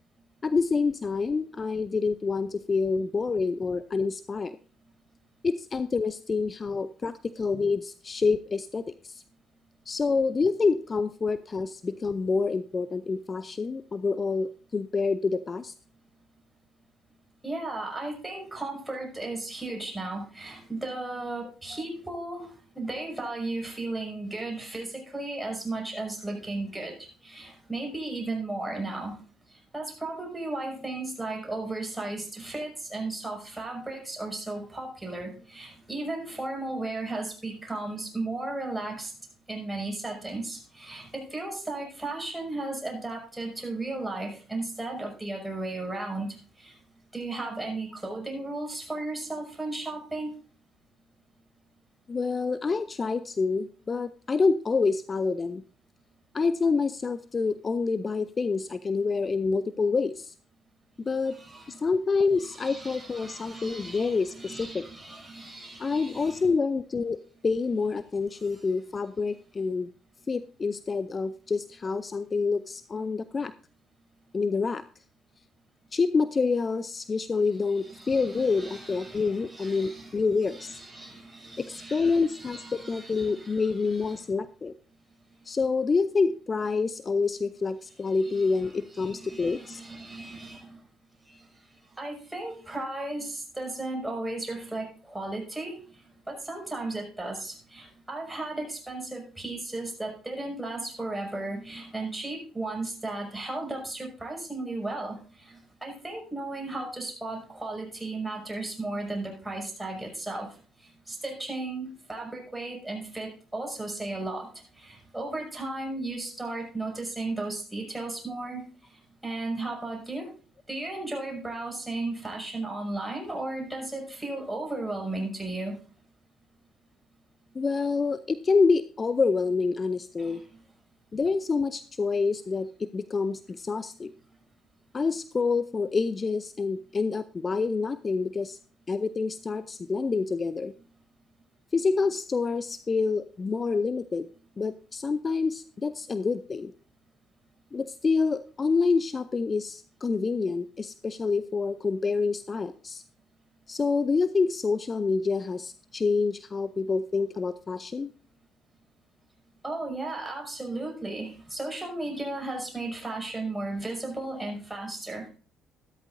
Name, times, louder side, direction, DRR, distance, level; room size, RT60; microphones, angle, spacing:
voice 1, 0.4-4.6 5.4-9.2 9.9-15.7 21.7-21.8 52.1-55.6 56.3-60.3 61.0-61.4 61.7-64.9 65.8-67.2 67.4-69.9 70.3-73.5 74.3-74.8 75.9-80.8 81.6-84.7 85.4-89.8 127.5-130.4 131.1-134.1 134.9-138.6 138.9-140.7 141.7-144.3 144.6-146.7 147.7-153.0 153.7-158.1, left 4 dB, 35° left, 14 dB, 0.6 m, -27 dB
voice 2, 17.4-29.2 29.5-39.1 39.5-46.8 47.1-50.3 61.2-61.9 62.4-66.4 68.3-68.6 77.8-84.2 88.1-90.8 91.3-91.4 92.0-118.6 118.9-120.3 120.7-125.8 130.2-130.4 159.6-165.3, right 2 dB, 10° right, 0 dB, 6.4 m, -35 dB
14.0 x 13.0 x 2.6 m, 0.40 s
hypercardioid pair, 50°, 0 cm